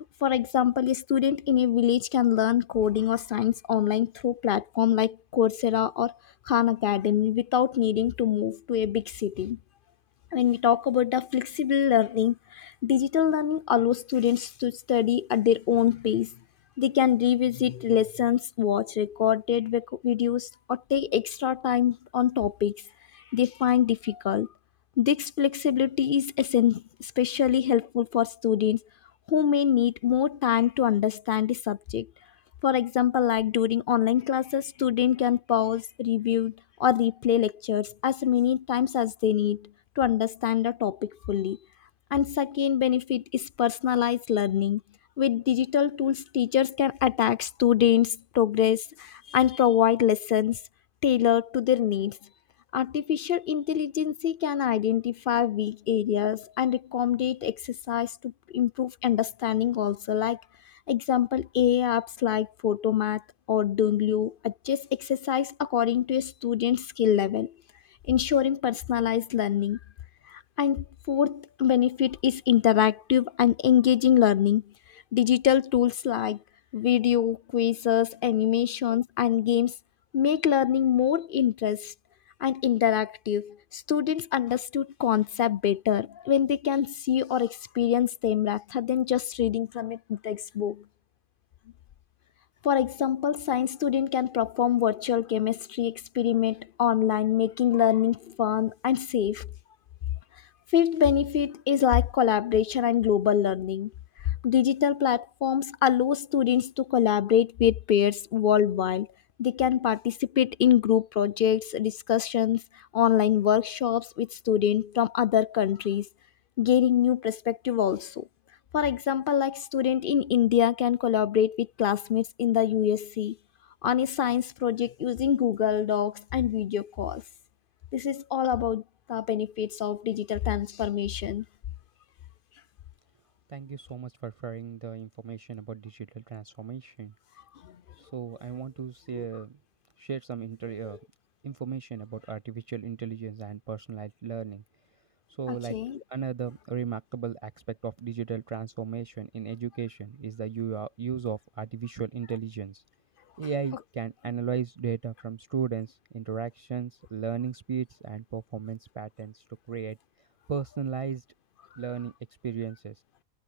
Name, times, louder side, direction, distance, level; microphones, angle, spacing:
voice 1, 0.2-6.2 6.5-9.6 10.3-16.3 16.8-22.8 23.3-24.5 25.0-28.8 29.3-32.1 32.6-36.5 36.8-39.7 40.0-41.6 42.1-44.8 45.2-50.6 51.0-52.2 52.7-60.4 60.9-63.2 63.5-67.5 68.1-69.8 70.3-74.6 75.1-76.4 76.7-79.7 80.1-81.9 82.4-90.8 92.6-99.5 100.7-103.9 104.4-109.1 109.4-112.6 112.9-116.1 116.6-118.3 118.7-123.4 123.8-127.2 127.9-128.8 129.1-131.4 137.6-137.7 139.1-139.2 145.7-146.0, left 10 dB, 60° left, 0.7 m, -24 dB
voice 2, 133.5-137.1 138.0-139.6 140.0-141.0 141.4-144.6 145.4-145.8 146.1-152.8 153.4-160.0 160.5-161.2 161.8-162.1 162.4-163.0, right 7 dB, 55° right, 0.4 m, -35 dB
omnidirectional pair, 1.1 m